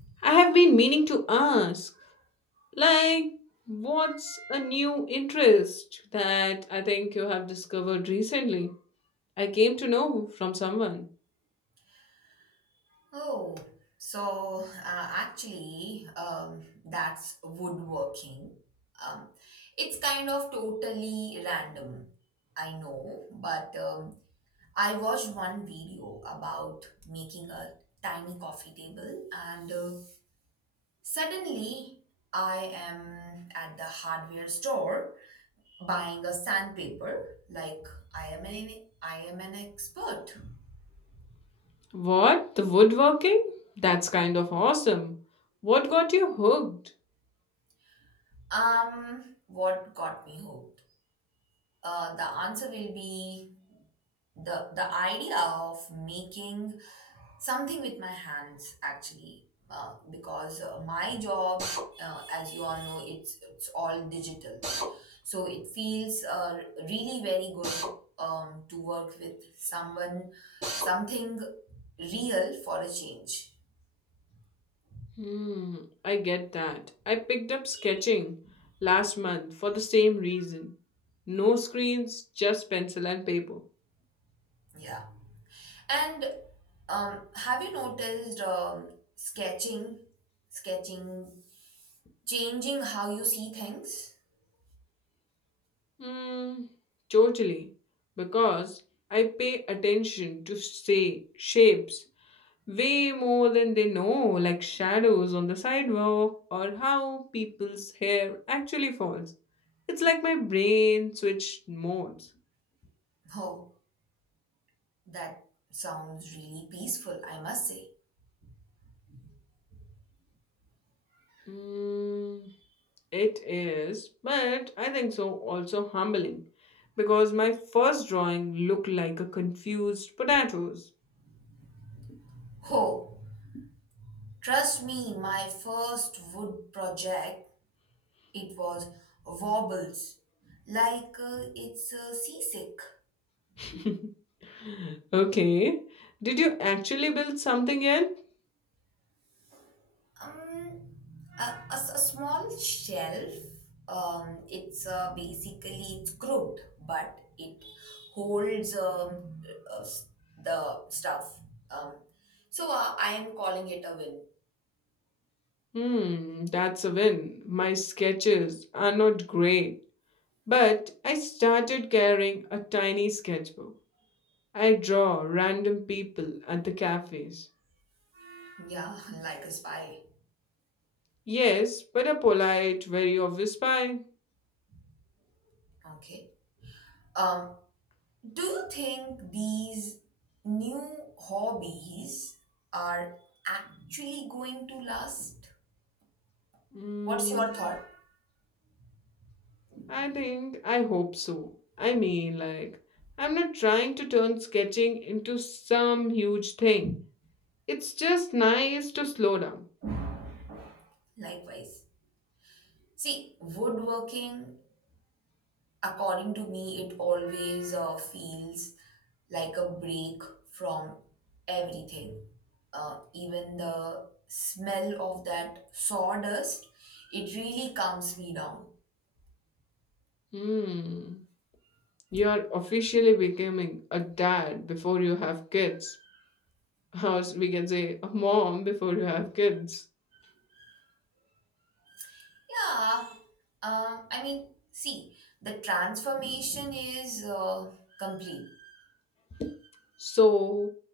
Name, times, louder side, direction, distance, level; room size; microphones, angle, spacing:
voice 1, 0.2-1.9 2.7-3.3 3.7-5.8 6.1-8.7 9.4-11.0 41.9-45.1 45.6-46.8 75.2-78.3 78.8-80.7 81.3-83.6 96.0-96.6 97.1-97.7 98.2-98.8 99.1-102.0 102.7-109.2 110.0-112.2 121.5-122.5 123.1-126.4 127.0-130.8 143.6-144.1 144.4-148.1 165.7-169.7 170.5-173.7 174.5-177.5 181.3-184.0 196.7-197.5 199.9-201.5 201.8-202.7 203.2-206.9 207.7-209.6 230.3-231.2 232.1-235.9 236.9-239.8 250.0-250.7, left 3 dB, 35° left, 0.7 m, -26 dB
voice 2, 3.9-4.7 11.9-12.1 13.1-13.7 14.0-18.5 19.0-22.0 22.6-24.1 24.7-27.7 28.0-30.0 31.0-31.9 32.3-40.5 48.5-50.6 51.8-53.6 54.4-59.4 59.7-64.6 64.9-67.9 68.2-71.6 72.0-73.5 74.9-75.0 77.7-78.0 81.3-81.5 84.7-86.5 86.9-88.9 89.2-90.0 90.6-91.4 92.3-94.1 113.2-113.6 115.1-115.4 115.7-117.9 119.1-119.2 121.4-121.5 131.4-133.6 134.0-137.4 138.3-140.1 140.4-142.9 149.5-149.7 150.2-153.6 153.9-160.0 160.4-162.0 162.5-164.2 178.1-180.0 185.8-186.3 186.6-187.6 188.2-189.9 190.4-192.3 192.7-193.2 193.4-195.5 197.0-198.0 199.7-200.0 206.8-206.9 209.8-210.9 211.2-211.8 212.4-212.6 213.0-214.6 215.8-219.0 219.3-221.0 221.5-222.2 222.7-228.7 232.1-232.2 235.8-236.2 240.5-240.8 241.9-243.2 243.6-244.5 244.7-248.8, right 2 dB, 70° right, 1.6 m, -34 dB
Drill, 61.6-61.8 64.6-64.9 67.6-67.9 70.6-70.9, right 2 dB, 45° right, 1.7 m, -32 dB
4.0 x 2.7 x 3.1 m
cardioid pair, 110°, 17 cm